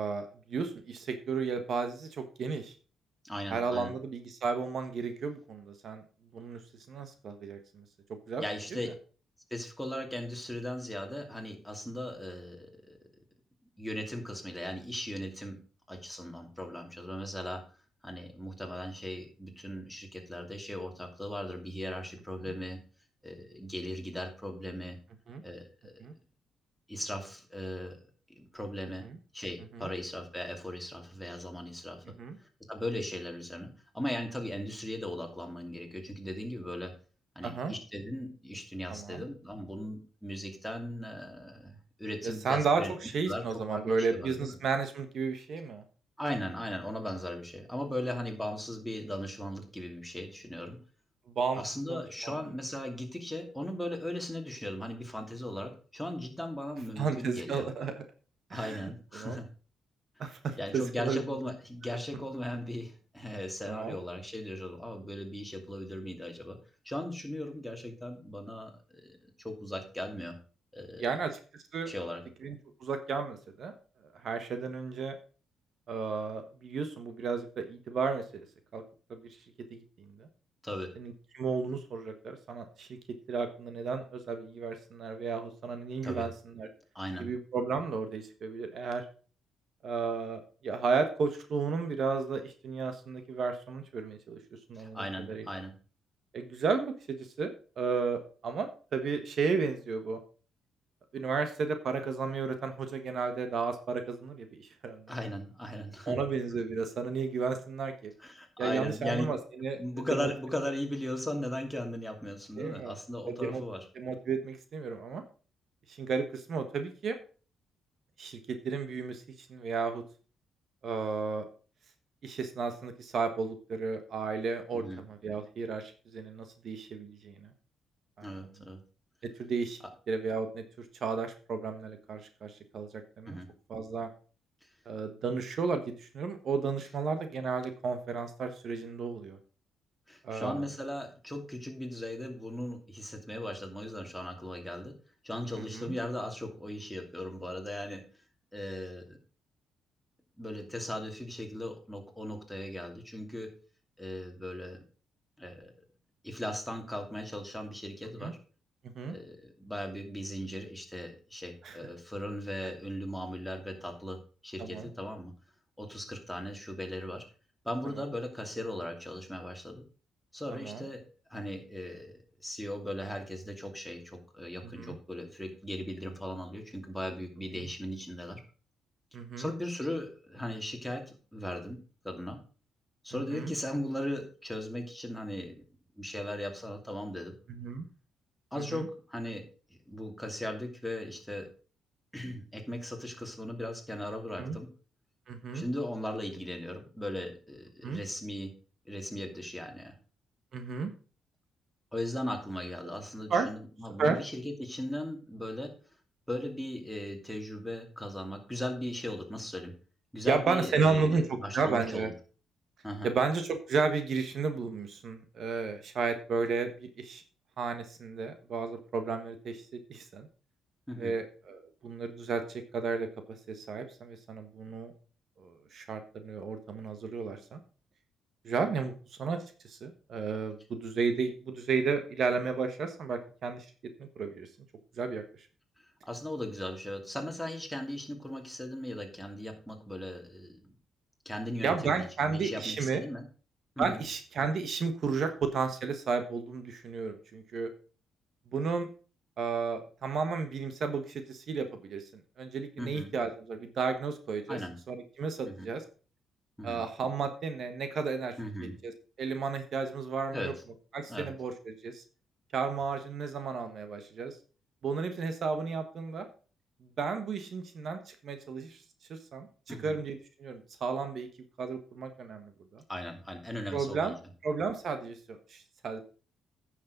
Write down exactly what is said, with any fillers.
Aaa, biliyorsun iş sektörü yelpazesi çok geniş. Her Aynen, alanda aynen. da bilgi sahibi olman gerekiyor bu konuda. Sen bunun üstesinden nasıl kalkacaksın mesela? Çok güzel bir Ya, fikir işte, de. spesifik olarak endüstriden ziyade, hani, aslında, eee, yönetim kısmıyla, yani, iş yönetim açısından problem çözme. Mesela, hani, muhtemelen şey, bütün şirketlerde şey ortaklığı vardır, bir hiyerarşi problemi, eee, gelir gider problemi, Hı hı. eee, Hı hı. israf, eee, Hı hı. problemi, Hı şey, hı. para israfı veya efor israfı veya zaman Hı israfı. hı. Mesela böyle şeyler üzerine. Ama, yani, tabii endüstriye de odaklanman gerekiyor. Çünkü dediğin gibi, böyle, Ha hani, ha. iş dedin, iş dünyası Tamam. dedin. Lan bunun müzikten, eee, Ya, üretim, sen piyasaya daha çok üretime şeysin kadar o çok zaman, farklı işleri böyle var, değil business mi? management gibi bir şey mi? Aynen, aynen ona benzer bir şey. Ama, böyle, hani, bağımsız bir danışmanlık gibi bir şey düşünüyorum. Bağımsız Aslında şu an danışmanlık. mesela gittikçe onu, böyle, öylesine düşünüyordum, hani, bir fantezi olarak. Şu an cidden bana mümkün Fantezi geliyor. olarak. Aynen. Tamam. Yani, çok Fantezi gerçek olarak. olma gerçek olmayan bir, eee, senaryo Tamam. olarak şey düşünüyordum, "A, böyle bir iş yapılabilir miydi acaba?" Şu an düşünüyorum, gerçekten bana, eee, çok uzak gelmiyor, eee, Yani, açıkçası şey olarak. fikrin çok uzak gelmese de, eee, her şeyden önce, aaa, biliyorsun bu birazcık da itibar meselesi. Kalkıp da bir şirkete gittiğinde Tabii. senin kim olduğunu soracaklar. Sana şirketleri hakkında neden özel bilgi versinler veyahut sana niye Tabii. güvensinler gibi Aynen. bir problem de ortaya çıkabilir. Eğer, aaa, ya, hayat koçluğunun biraz da iş dünyasındaki versiyonunu çevirmeye çalışıyorsun anladığım Aynen, kadarıyla. aynen. E, güzel bir bakış açısı, ııı, ama tabii şeye benziyor bu, üniversitede para kazanmayı öğreten hoca genelde daha az para kazanır ya bir işverenden. Aynen, aynen. Ona benziyor biraz. Sana niye güvensinler ki? Ya, Aynen. yanlış Yani, anlama, seni bu kadar bu demotive kadar iyi biliyorsan neden kendin yapmıyorsun, değil Değil mi? mi? Aslında o Ya, demo tarafı var. demotive etmek istemiyorum ama işin garip kısmı o. Tabii ki şirketlerin büyümesi için veyahut, aaa, iş esnasındaki sahip oldukları aile Hı hı. ortamı veyahut hiyerarşik düzenin nasıl değişebileceğini, Evet, emm, evet. ne tür A değişikliklere veyahut ne tür çağdaş problemlerle karşı karşıya Hı kalacaklarını hı. çok fazla, eee, danışıyorlar diye düşünüyorum. O danışmalar da genelde konferanslar sürecinde oluyor. Şu an Emm mesela çok küçük bir düzeyde bunu hissetmeye başladım. O yüzden şu an aklıma geldi. Şu an Hı çalıştığım hı. yerde az çok o işi yapıyorum bu arada. Yani, eee, böyle tesadüfi bir şekilde o nok o noktaya geldi. Çünkü, eee, böyle, eee, iflastan kalkmaya çalışan bir Hı şirket hı. var. Hı hı. Eee, bayağı büyük bir zincir, işte, şey, eee, fırın ve ünlü mamuller ve tatlı şirketi, Tamam. tamam mı? otuz kırk tane şubeleri var. Ben burada Tamam. böyle kasiyer olarak çalışmaya başladım. Sonra, Tamam. işte, hani, eee, C E O böyle herkesle çok şey, çok, eee, Hı yakın, hı. çok böyle sürekli geri bildirim falan alıyor. Çünkü bayağı büyük Hı bir hı. değişimin içindeler. Hı hı. Sonra bir sürü, hani, şikâyet verdim kadına. Hı Sonra dedi hı. ki, "Sen bunları çözmek için, hani, bir şeyler yapsana." "Tamam." dedim. Hı hı. Hı Az hı. çok, hani, bu kasiyerlik ve, işte, ekmek satış kısmını biraz kenara Hı hı. bıraktım. Hı hı. Şimdi onlarla ilgileniyorum. Böyle, eee, Hı hı. resmî, resmiyet dışı yani. Hı hı. O yüzden aklıma geldi. Aslında Süper, düşündüm, ha, bu bir süper. şirket içinden böyle böyle bir, eee, tecrübe kazanmak güzel bir şey olur. Nasıl söyleyeyim? Ya, Güzel ben bir, seni anladım, eee, çok güzel başlangıç bence. olur. Hı hı. Ya, bence çok güzel bir girişimde bulunmuşsun. Eee, şayet böyle bir iş hanesinde bazı problemleri teşhis ettiysen Hı hı. ve, eee, bunları düzeltecek kadar da kapasiteye sahipsen ve sana bunu, ııı, şartlarını ve ortamını hazırlıyorlarsa güzel, ne mutlu sana açıkçası. Eee, bu düzeyde bu düzeyde ilerlemeye başlarsan belki kendi şirketini kurabilirsin. Çok güzel bir yaklaşım. Aslında o da güzel bir şey, evet. Sen mesela hiç kendi işini kurmak istedin mi ya da kendi yapmak, böyle, eee, kendin Ya, ben yönetebilecek bir kendi iş yapmak işimi istedin mi? Hı ben hı. iş kendi işimi kuracak potansiyele sahip olduğumu düşünüyorum. Çünkü bunu, aaa, tamamen bilimsel bakış açısıyla yapabilirsin. Öncelikle Hı neye hı. ihtiyacımız var? Bir diagnoz koyacağız. Aynen. Sonra kime Hı hı. satacağız? Hı hı. Aaa, hammadde ne? Ne kadar Hı enerji hı. tüketeceğiz? Elemana ihtiyacımız var mı yok Evet. mu? Kaç sene Evet. borç vereceğiz? Kâr marjını ne zaman almaya başlayacağız? Bunların hepsinin hesabını yaptığında ben bu işin içinden çıkmaya çalışırsam Hı hı. çıkarım diye düşünüyorum. Sağlam bir ekip, kadro kurmak önemli burada. Aynen, aynen. En önemlisi o Problem bence. problem sadece şu ş sad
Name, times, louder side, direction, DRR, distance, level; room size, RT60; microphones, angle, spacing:
voice 1, 0.0-2.7 3.5-6.0 6.3-6.6 6.9-7.6 8.1-8.4 25.3-25.4 26.0-26.1 29.7-29.9 32.2-32.4 37.4-37.7 38.9-39.2 42.2-45.8 51.3-51.6 51.9-52.3 57.0-58.0 58.5-58.8 59.1-59.4 60.2-61.2 63.6-63.9 71.0-71.3 71.7-71.9 72.4-73.7 74.2-75.2 75.9-78.4 78.7-78.8 79.1-79.2 79.7-79.8 80.2-80.3 81.0-83.0 83.3-86.7 87.2-89.0 89.8-94.4 94.7-95.4 96.3-96.9 97.4-97.5 97.8-100.2 101.1-105.1 106.1-108.1 108.6-109.8 110.1-110.3 112.6-113.0 113.3-113.6 113.9-115.2 115.9-117.2 118.2-118.4 118.6-119.2 119.5-120.0 120.8-121.4 122.2-127.5 128.2-128.3 129.4-129.8 130.1-130.6 131.0-132.9 133.2-133.4 133.7-134.1 134.8-139.4 140.2-140.6 145.6-145.9 158.2-158.3 158.9-159.1 161.6-161.8 164.6-164.9 170.5-170.8 174.6-175.0 177.5-177.7 179.1-179.5 183.1-183.5 187.5-187.8 188.7-188.9 194.4-194.6 195.3-195.6 197.8-198.0 200.5-200.9 203.3-203.5 204.0-204.2 210.2-212.1 213.0-217.2 217.6-219.6 219.9-220.3 221.0-223.1 223.5-224.9 225.4-227.6 228.4-228.9 229.2-229.4 229.6-233.7 234.0-234.5 235.0-235.2 241.6-243.0 243.8-247.7 248.5-248.9 249.4-252.1 252.4-254.6 254.9-255.8 256.6-258.3 258.8-258.9 259.2-260.5 260.9-262.0 262.5-264.4 264.8-266.3 267.0-268.8 269.1-271.3 271.6-272.8 273.7-274.1 274.4-276.0, right 5 dB, 60° right, 8 dB, 1.4 m, -33 dB
voice 2, 3.2-3.9 8.4-8.9 9.5-13.0 13.8-15.6 15.9-17.6 18.0-22.8 23.2-25.0 25.4-26.0 26.9-28.0 28.4-29.1 29.3-32.0 32.4-36.9 37.4-42.9 43.3-44.6 46.2-50.8 51.6-57.7 58.5-59.5 60.6-66.6 66.8-70.4 70.7-71.1 71.9-72.2 80.6-80.9 86.0-86.3 86.9-87.3 94.7-95.7 105.1-106.2 108.2-109.3 109.8-113.9 124.7-125.0 128.2-128.8 133.3-133.5 140.1-145.0 145.2-148.0 148.5-149.2 150.4-153.5 154.0-154.8 155.4-155.7 156.2-158.4 159.1-165.3 165.8-167.2 167.6-169.8 170.3-171.0 171.3-178.4 179.4-181.0 181.3-181.8 182.0-182.4 183.0-185.6 186.0-187.3 188.5-189.4 189.7-191.5 192.1-194.7 195.5-198.5 198.9-200.0 201.9-205.7 206.3-209.7 210.1-212.1 212.8-213.1 220.9-221.1 235.8-240.7 241.2-243.3 243.8-244.0 252.8-253.1 254.5-254.8 255.4-255.7 256.6-256.8 258.4-258.8 260.3-260.5 261.1-261.3 269.7-270.0 272.9-274.2, left 1 dB, ahead, 3 dB, 2.6 m, -38 dB
9.6 x 6.6 x 5.3 m, 0.37 s
cardioid pair, 90°, 0 cm